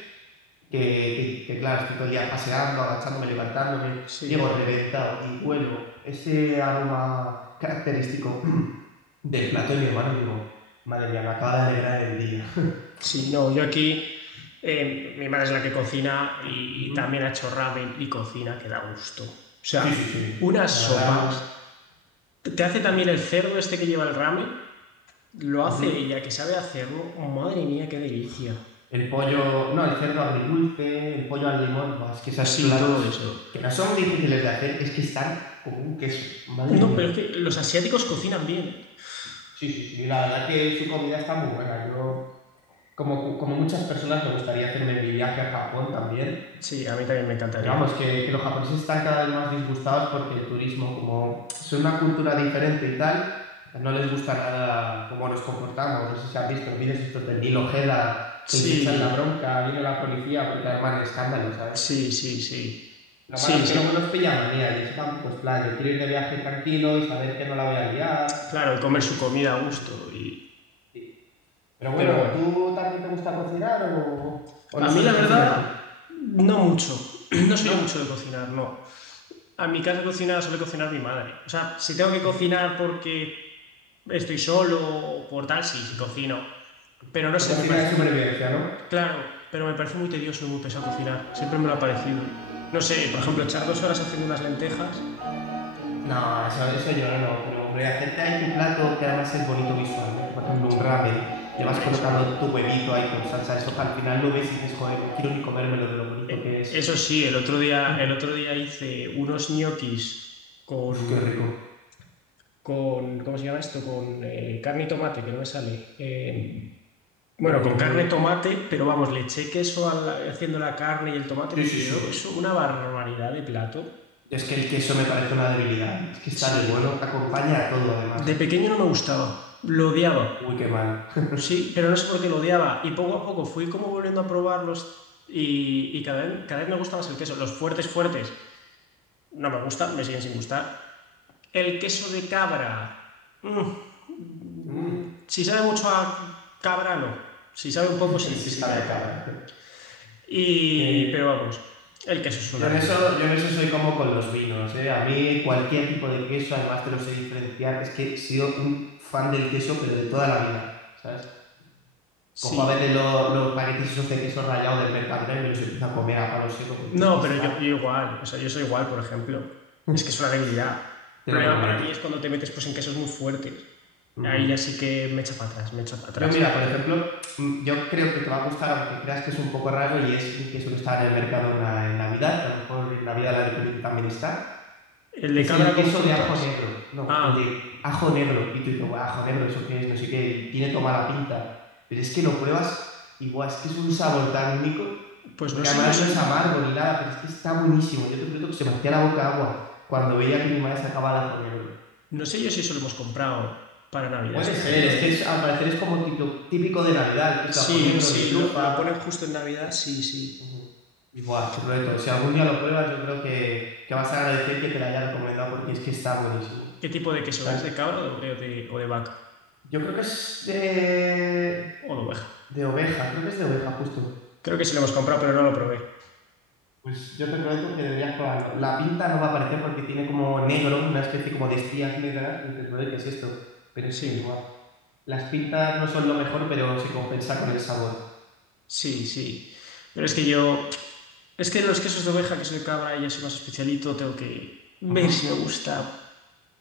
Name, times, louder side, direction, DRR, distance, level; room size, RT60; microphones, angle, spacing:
voice 1, 0.7-4.0 4.3-5.8 6.0-7.3 7.6-8.7 9.2-10.4 10.9-13.1 16.8-17.0 19.8-20.3 20.7-21.3 25.6-26.0 28.2-28.4 28.9-33.1 33.5-35.3 35.6-37.0 39.6-42.2 43.0-46.3 47.6-51.3 51.6-53.2 53.7-58.1 58.5-61.8 63.3-68.3 68.9-69.0 70.9-71.0 71.8-74.4 74.7-75.5 77.6-77.8 82.3-82.4 86.0-86.1 87.4-88.7 93.2-93.3 96.0-106.7 107.9-108.1 110.9-111.5 117.4-118.1 121.6-122.1 124.3-128.3 130.4-131.4 144.7-145.0 148.1-149.4 150.8-151.1 152.6-160.6 161.0-161.2 162.4-166.9 167.4-167.5 169.9-170.0 171.3-171.7 174.2-174.4 176.1-177.0 177.4-184.4 185.4-187.5 187.8-191.4 191.9-192.7 193.2-194.9 195.5-199.5 199.9-201.7 204.3-208.9 210.4-210.7 211.1-213.6 213.9-216.7 217.4-217.6 219.7-221.7 222.5-224.1 225.5-225.7 226.8-233.3 233.8-234.4 235.1-238.0 238.9-239.0 244.9-245.1, left 3 dB, 80° left, -1 dB, 0.9 m, -25 dB
voice 2, 4.1-4.4 13.0-19.3 19.6-19.9 20.4-21.4 22.4-24.5 25.3-28.6 32.4-33.4 36.7-39.5 46.6-47.8 58.5-59.1 61.7-62.7 63.4-63.8 68.5-70.4 72.0-72.4 74.8-75.6 76.1-79.2 79.6-83.3 84.1-86.4 87.1-88.0 88.9-89.3 89.5-92.3 92.7-95.0 101.6-102.4 103.2-103.3 103.6-103.8 106.3-106.4 106.7-110.1 110.7-111.5 112.6-116.7 117.4-123.9 126.4-126.9 127.3-127.4 128.2-129.3 129.6-130.3 131.4-134.8 135.3-138.3 139.3-140.7 141.5-142.9 143.4-143.7 144.1-146.3 146.6-147.2 147.6-149.1 149.6-151.6 152.0-153.0 162.4-162.8 166.9-169.4 169.9-170.8 171.3-173.6 174.2-176.3 185.1-186.5 187.1-187.4 195.4-196.4 202.1-203.5 203.9-205.2 207.5-210.3 211.2-211.6 216.8-219.1 221.8-222.3 224.4-225.8 233.9-234.2 238.7-240.8 241.4-244.5 244.8-245.9, left 6 dB, 55° left, 6 dB, 0.8 m, -25 dB
sound 1, 90.7-105.4, right 1 dB, 90° right, 1.0 m, -34 dB
8.9 x 4.2 x 3.4 m, 0.97 s
figure-of-eight pair, 60°, 20 cm